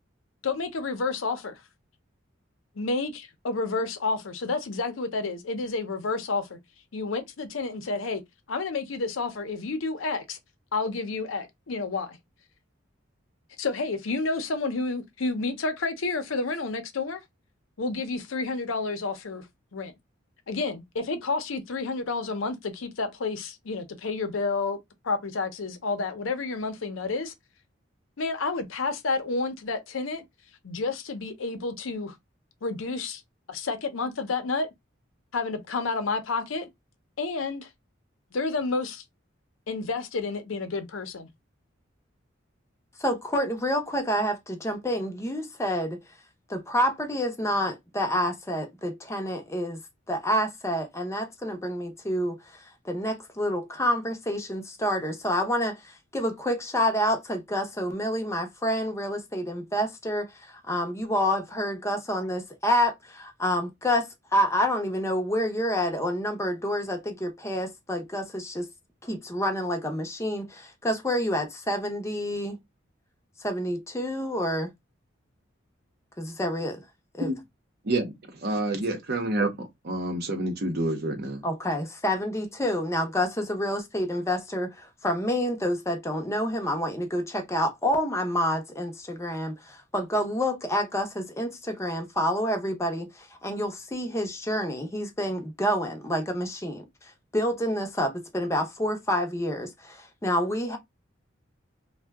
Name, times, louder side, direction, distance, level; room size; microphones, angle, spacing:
voice 1, 0.4-1.5 2.8-6.6 6.9-8.2 8.5-10.4 10.7-12.2 13.6-17.2 17.8-19.4 19.7-19.9 20.5-24.8 25.0-27.3 28.2-30.2 30.6-32.1 32.6-33.2 33.5-34.7 35.3-36.7 37.2-37.7 38.3-39.0 39.7-41.3, left 3 dB, 85° left, 0.6 m, -30 dB
voice 2, 43.0-46.0 46.5-49.8 50.1-52.4 52.8-68.7 69.0-72.6 73.4-74.7 76.2-76.8 77.1-77.3 81.4-100.8, equal, 15° left, 0.6 m, -28 dB
voice 3, 77.8-81.4, right 2 dB, 55° right, 0.8 m, -28 dB
2.7 x 2.2 x 3.4 m
head